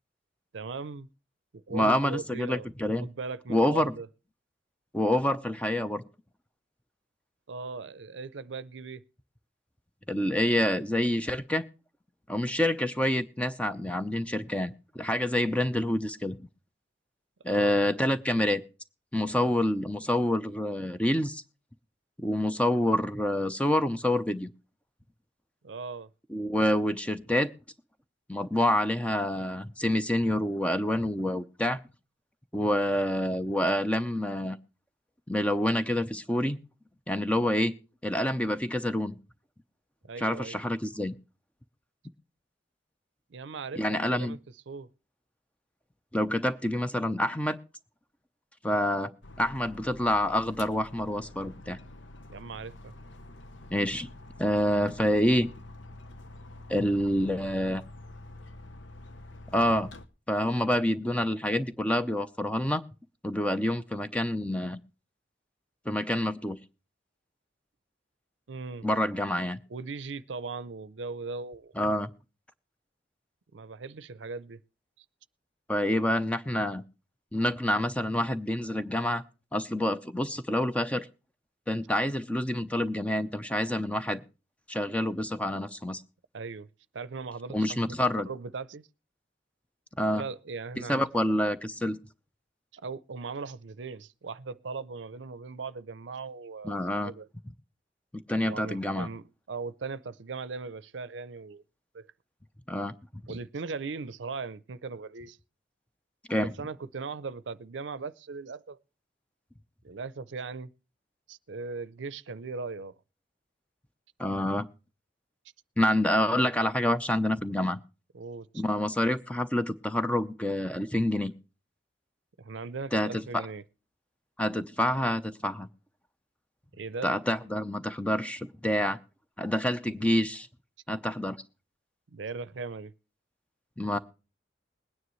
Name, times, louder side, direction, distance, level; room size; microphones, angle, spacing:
voice 1, 0.5-1.1 1.5-2.7 3.0-4.1 7.5-9.0 17.5-17.7 25.6-26.1 40.0-40.6 43.3-44.4 44.7-44.9 52.3-52.9 68.5-68.9 69.7-71.7 73.5-74.6 86.3-86.7 86.9-88.9 90.1-91.1 92.7-97.3 98.4-99.2 99.5-101.6 101.9-102.1 103.3-105.4 106.3-108.8 109.8-110.7 111.3-112.9 116.1-116.2 118.1-118.6 122.4-123.6 126.8-127.1 132.1-132.9, right 4 dB, 80° right, 0.6 m, -39 dB
voice 2, 1.7-3.1 3.5-3.9 4.9-6.0 10.1-11.7 12.3-16.4 17.4-18.6 19.1-21.4 22.2-24.5 26.3-27.5 28.3-31.8 32.5-34.6 35.3-36.6 37.1-37.7 38.0-39.2 40.2-41.1 43.8-44.4 46.1-47.6 48.6-49.1 49.4-51.8 53.7-54.1 54.4-55.5 56.7-57.8 59.5-59.9 60.3-62.8 63.2-64.8 65.9-66.6 68.8-69.6 71.8-72.1 75.7-76.8 77.3-79.2 79.5-81.1 81.7-84.2 84.7-86.0 87.5-88.3 90.0-90.2 90.9-92.0 96.6-97.1 98.1-99.1 102.7-102.9 106.3-106.5 114.2-114.6 115.8-117.8 118.5-121.3 122.9-123.5 124.4-125.7 127.0-129.0 129.4-130.5 130.9-131.4 133.8-134.0, left 1 dB, 5° left, 0.6 m, -27 dB
sound 1, 49.2-60.1, left 2 dB, 80° left, 0.9 m, -47 dB
21.0 x 9.6 x 3.1 m
head